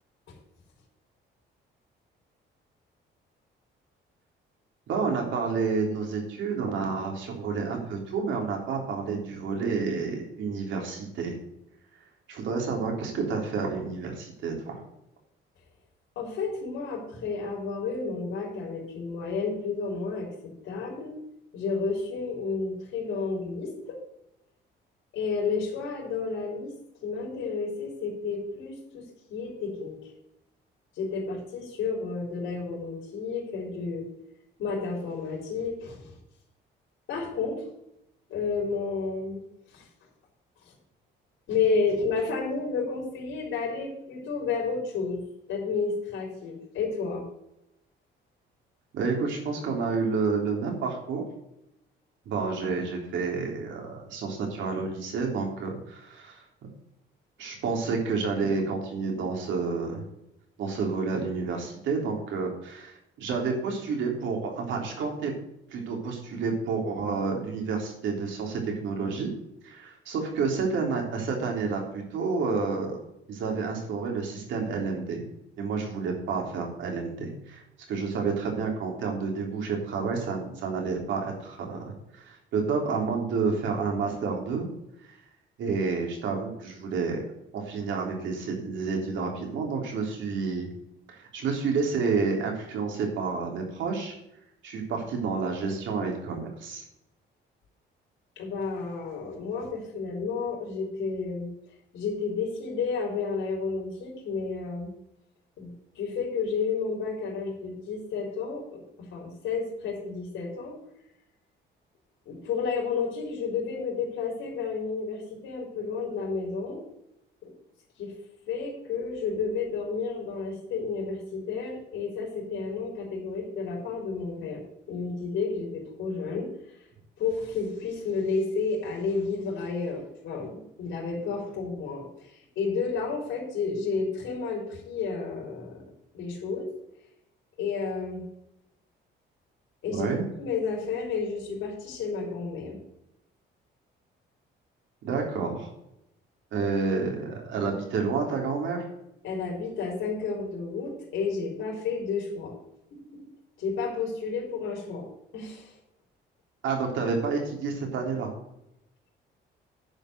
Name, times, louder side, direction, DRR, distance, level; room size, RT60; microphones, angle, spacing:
voice 1, 4.9-11.4 12.3-14.8 48.9-51.2 52.3-56.4 57.4-60.0 60.6-65.3 65.7-69.3 69.6-73.0 73.3-75.3 75.6-77.6 77.9-84.7 85.0-85.2 85.6-87.2 87.5-90.7 91.1-94.1 94.6-96.8 139.9-140.2 145.0-145.7 146.5-148.8 156.6-158.3, right 4 dB, 75° right, 1 dB, 3.5 m, -29 dB
voice 2, 16.2-20.3 20.6-21.1 21.5-24.0 25.1-26.7 27.0-29.0 29.3-30.0 31.0-34.1 34.6-36.0 37.1-37.6 38.3-39.4 39.7-39.8 41.5-45.2 45.5-47.3 98.4-101.5 101.9-104.9 105.6-105.7 106.0-110.8 112.3-116.8 117.4-117.5 118.0-118.1 118.5-124.6 124.9-126.5 127.2-135.8 136.1-136.7 137.6-138.3 139.8-140.1 140.4-142.8 149.2-152.5 152.9-153.2 153.6-155.1 155.3-155.7, left 4 dB, 80° left, -2 dB, 3.8 m, -31 dB
10.5 x 5.6 x 7.9 m, 0.81 s
cardioid pair, 140°, 20 cm